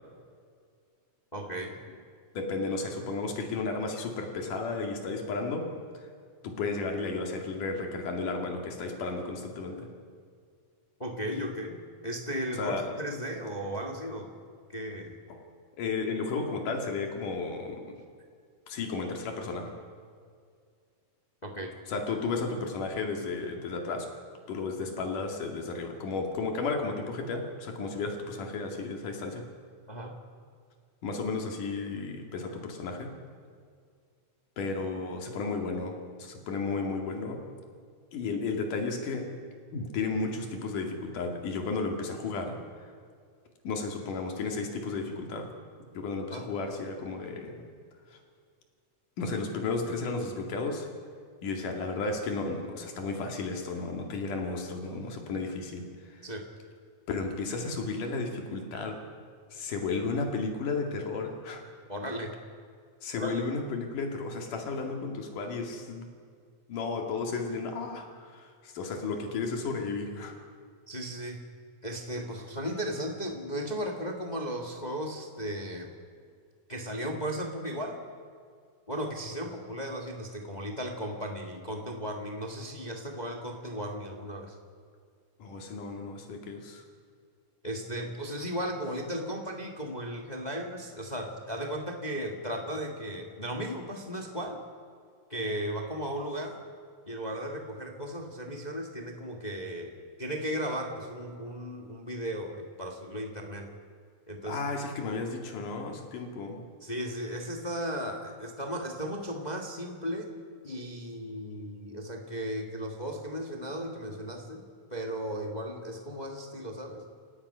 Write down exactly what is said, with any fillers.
Depende, no sé, supongamos que él tiene un arma así súper pesada y está disparando, tú puedes llegar y le ayudas a ir re- recargando el arma en lo que está disparando constantemente. O ¿El juego es en sea, tres D o algo así? ¿O qué? eh, en el juego como tal se ve como, sí, como en tercera persona. Ok, O sea, tú, tú ves a tu personaje desde, desde atrás, tú lo ves de espaldas, eh, desde arriba, como, como cámara, como tipo G T A, o sea, como si vieras a tu personaje así de esa distancia. ajá. Más o menos así pesa tu personaje, pero se pone muy bueno, se pone muy, muy bueno. Y el, el detalle es que tiene muchos tipos de dificultad, y yo cuando lo empecé a jugar, no sé, supongamos, tiene seis tipos de dificultad. Yo cuando lo empecé a Ah, jugar, sí era como de, no sé, los primeros tres eran los desbloqueados. Y yo decía, la verdad es que no, o sea, está muy fácil esto, no, no te llegan monstruos, no, no se pone difícil. sí. Pero empiezas a subirle la dificultad, se vuelve una película de terror. Órale, Se vuelve órale. una película de terror. O sea, estás hablando con tu squad y es, no, todos es de, no. O sea, lo que quieres es sobrevivir. Sí, sí, sí. Este, pues suena interesante. De hecho, me recuerda como a los juegos este, que salieron por esa época igual. Bueno, que se hicieron populares, más bien, este, como Lethal Company y Content Warning. No sé si ya está jugando el Content Warning alguna vez. No, ese no, no, no, ese de qué es. Este, pues es igual como Little Company, como el Helldivers. O sea, haz de cuenta que trata de que, de lo mismo, pues una squad que va como a un lugar y en lugar de recoger cosas o hacer misiones, tiene como que, tiene que grabar pues, un, un, un video eh, para subirlo a internet. Entonces, Ah, es el que me habías dicho, ¿no? Hace tiempo. sí, sí, ese está, está, ma- está mucho más simple y, o sea, que, que los juegos que he mencionado y que mencionaste, pero igual es como ese estilo, ¿sabes?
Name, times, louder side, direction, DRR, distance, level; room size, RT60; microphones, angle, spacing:
voice 1, 1.3-1.8 11.0-14.3 14.7-15.2 21.4-21.8 29.9-30.2 46.3-46.5 56.2-56.5 61.9-62.4 63.1-63.4 70.9-71.4 71.8-75.9 76.7-78.0 78.9-84.6 87.6-94.6 95.3-96.6 97.1-99.9 100.2-103.7 104.3-104.6 106.8-110.3 110.6-114.6 114.9-117.0, equal, 20° left, 2 dB, 1.1 m, -36 dB
voice 2, 2.3-5.6 5.9-6.1 6.4-9.9 12.6-12.9 15.8-18.0 18.7-19.7 21.9-24.1 24.5-29.4 31.0-33.1 34.6-37.4 38.1-39.3 39.7-42.6 43.6-45.5 45.9-47.6 48.1-48.2 49.2-50.9 51.4-56.2 57.1-59.0 59.5-61.6 63.0-66.1 66.7-70.3 85.4-86.8 104.4-106.6, left 4 dB, 90° left, 2 dB, 3.8 m, -33 dB
29.5 x 16.5 x 5.6 m, 2.1 s
omnidirectional pair, 3.6 m